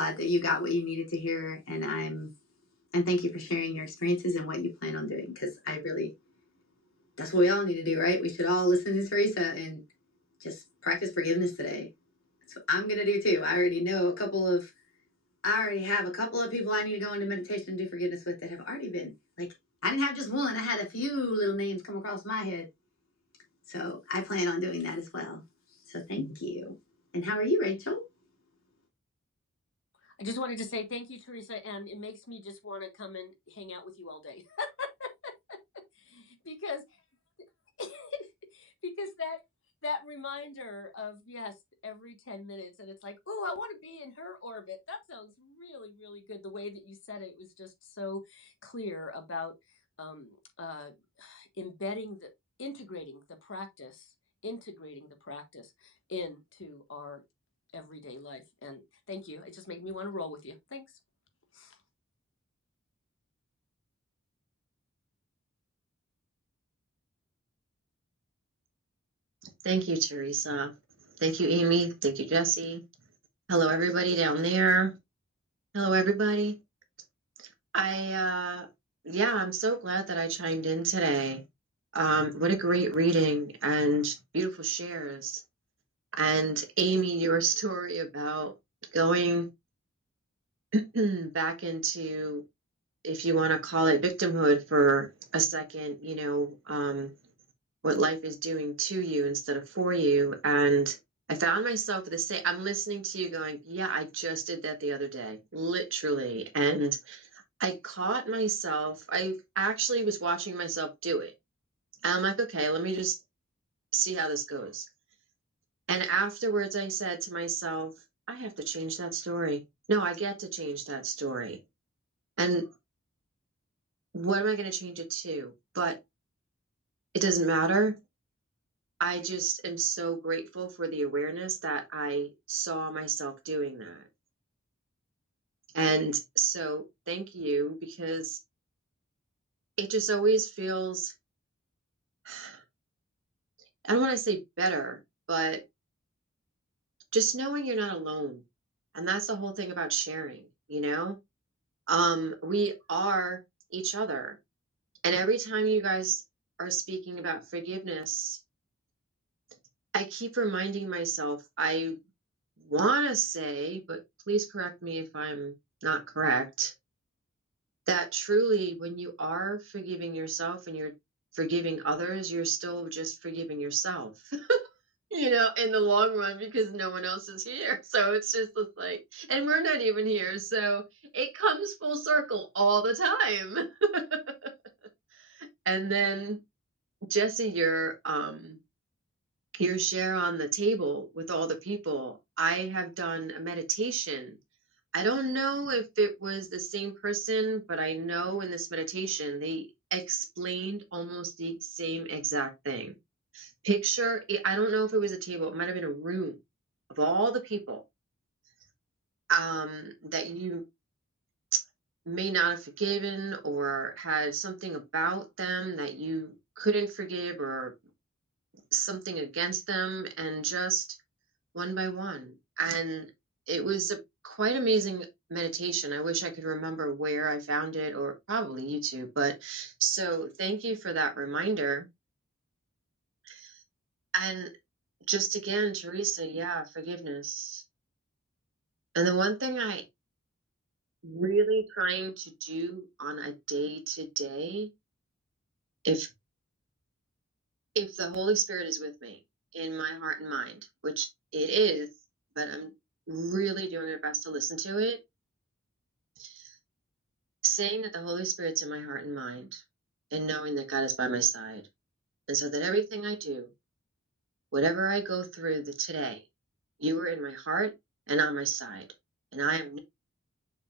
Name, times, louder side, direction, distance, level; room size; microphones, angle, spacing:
voice 1, 0.0-2.3 2.9-6.1 7.2-9.8 10.4-11.9 12.7-14.7 15.4-19.1 19.4-19.5 19.8-22.7 23.7-25.4 25.9-26.7 27.1-28.0, left 1 dB, 90° left, 3.3 m, -29 dB
voice 2, 30.0-35.6 36.5-36.8 37.8-38.1 38.8-39.4 39.8-41.5 41.8-49.5 50.0-52.3 52.6-54.1 54.4-57.2 57.7-58.8 59.1-60.8 61.5-61.8, left 3 dB, 70° left, 1.5 m, -40 dB
voice 3, 69.4-70.7 71.2-72.8 73.5-74.9 75.7-76.5 77.4-77.5 77.7-78.7 79.0-81.4 81.9-85.4 86.1-88.5 88.9-89.5 90.7-92.4 93.0-95.1 95.3-97.1 97.8-101.0 101.3-107.2 107.6-111.3 112.0-113.2 113.9-114.8 115.9-117.9 118.3-119.6 119.9-121.6 122.4-122.7 124.1-126.0 127.1-127.9 129.0-134.0 135.7-138.4 139.8-141.1 142.2-142.6 143.8-145.0 145.3-145.6 147.1-148.4 148.9-151.2 151.9-153.4 153.7-154.4 155.0-156.2 156.6-158.4 159.9-162.0 162.6-164.0 164.3-165.5 165.8-166.7 167.9-170.9 171.3-174.7 175.1-180.8 181.1-184.5 185.6-186.4 187.1-188.6 189.5-194.4 194.9-202.9 203.3-206.3 207.0-207.8 209.3-210.6 211.5-211.6 212.1-217.7 218.7-220.9 221.5-223.1 223.5-224.0 224.2-231.9 233.3-233.5 234.1-234.5 235.1-237.6 238.9-239.8 241.0-244.7 245.8-246.1 247.7-249.2 249.5-251.9 252.4-252.7 253.1-255.0 256.2-256.5 257.4-259.6 260.1-261.6 262.3-263.5 264.5-266.2 266.8-267.7 268.1-268.9 269.3-269.8, right 4 dB, 70° right, 1.4 m, -29 dB
6.6 x 5.8 x 2.5 m
head